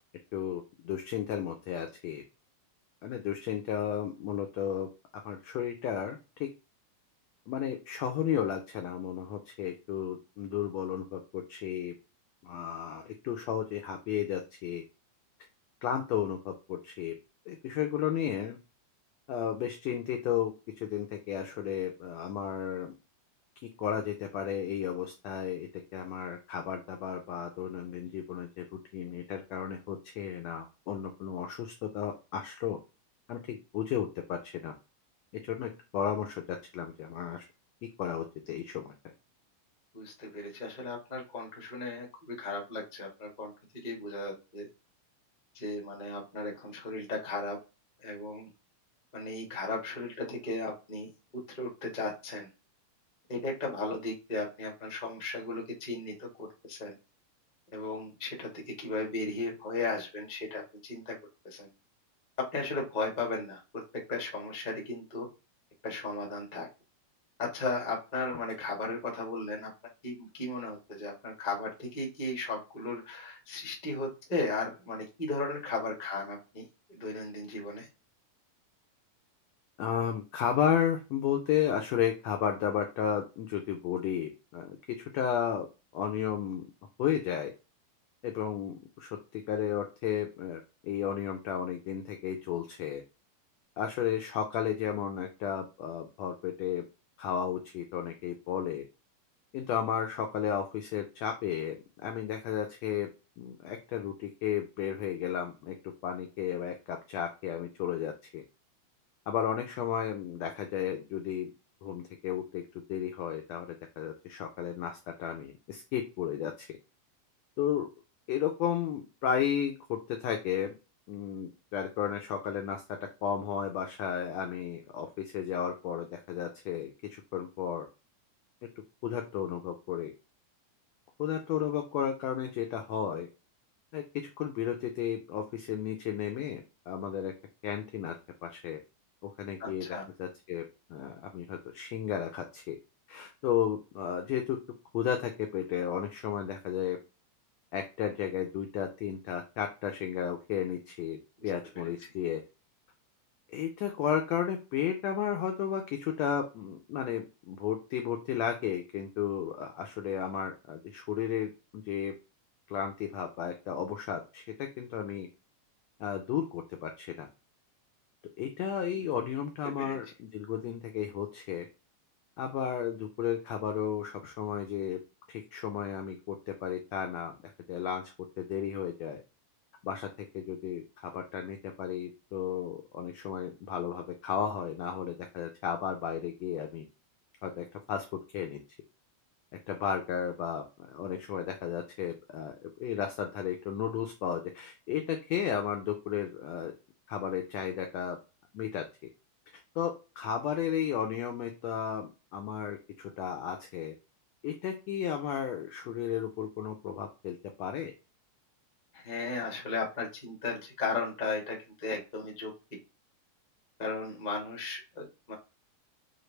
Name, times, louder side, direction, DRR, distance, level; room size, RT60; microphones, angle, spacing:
voice 1, 0.3-2.2 3.0-4.9 5.2-6.5 7.5-11.9 12.4-14.8 15.8-17.1 17.5-18.6 19.3-22.9 23.8-32.8 33.3-34.7 35.4-37.5 38.0-38.9 68.3-68.4 79.8-85.7 85.9-86.7 87.0-87.5 88.2-93.0 93.8-96.8 97.2-98.8 99.5-101.8 102.0-103.1 103.4-108.4 109.3-111.5 111.8-112.6 112.9-116.7 117.6-117.9 118.3-120.7 121.1-127.9 129.0-130.1 131.2-133.3 133.9-137.3 137.6-138.2 138.4-138.8 139.2-140.6 140.9-142.8 143.1-144.6 144.9-147.0 147.7-152.4 153.5-162.1 162.7-165.3 166.0-167.3 168.4-171.7 172.4-175.0 175.3-177.4 177.7-179.2 179.8-180.1 180.3-186.8 187.4-188.0 188.3-188.6 189.7-196.7 197.1-198.2 198.5-198.8 199.5-203.9 204.4-207.9, left 9 dB, 85° left, 5 dB, 1.5 m, -33 dB
voice 2, 39.9-44.7 45.5-47.6 48.0-48.5 49.1-51.1 51.5-52.5 53.3-57.0 57.7-61.2 61.4-61.7 62.5-63.8 64.1-65.3 65.8-66.7 67.4-69.7 70.0-76.6 76.9-77.9 139.6-140.1 151.4-151.5 168.9-169.1 169.6-170.0 208.9-212.5 213.8-215.3, left 3 dB, 55° left, 0 dB, 0.5 m, -36 dB
6.4 x 2.5 x 3.2 m, 0.30 s
omnidirectional pair, 3.7 m